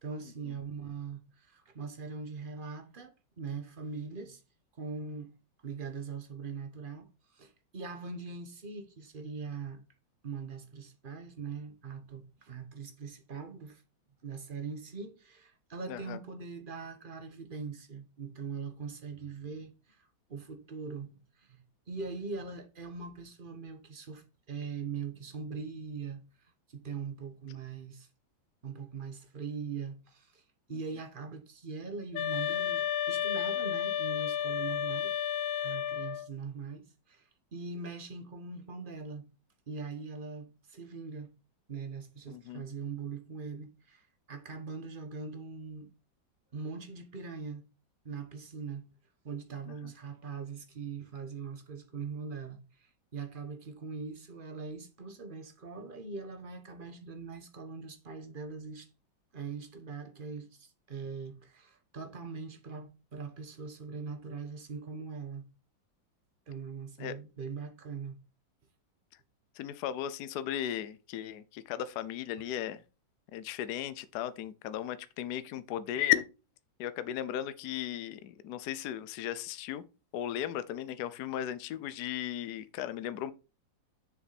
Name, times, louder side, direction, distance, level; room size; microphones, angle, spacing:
voice 1, 0.0-4.4 4.8-5.3 5.6-9.8 10.2-13.8 14.2-28.1 28.6-30.4 30.7-35.1 35.6-39.3 39.7-41.3 41.7-45.9 46.5-47.6 48.0-48.9 49.2-58.9 59.3-65.5 66.5-68.2, right 5 dB, 30° right, 1.1 m, -41 dB
voice 2, 15.9-16.2 42.3-42.6 49.7-49.8 67.0-67.1 69.5-72.8 73.3-76.2 76.8-79.8 80.1-83.3, left 11 dB, 65° left, 1.1 m, -35 dB
sound 1, 32.1-36.3, left 10 dB, 85° left, 0.7 m, -32 dB
7.0 x 6.7 x 4.1 m
omnidirectional pair, 2.1 m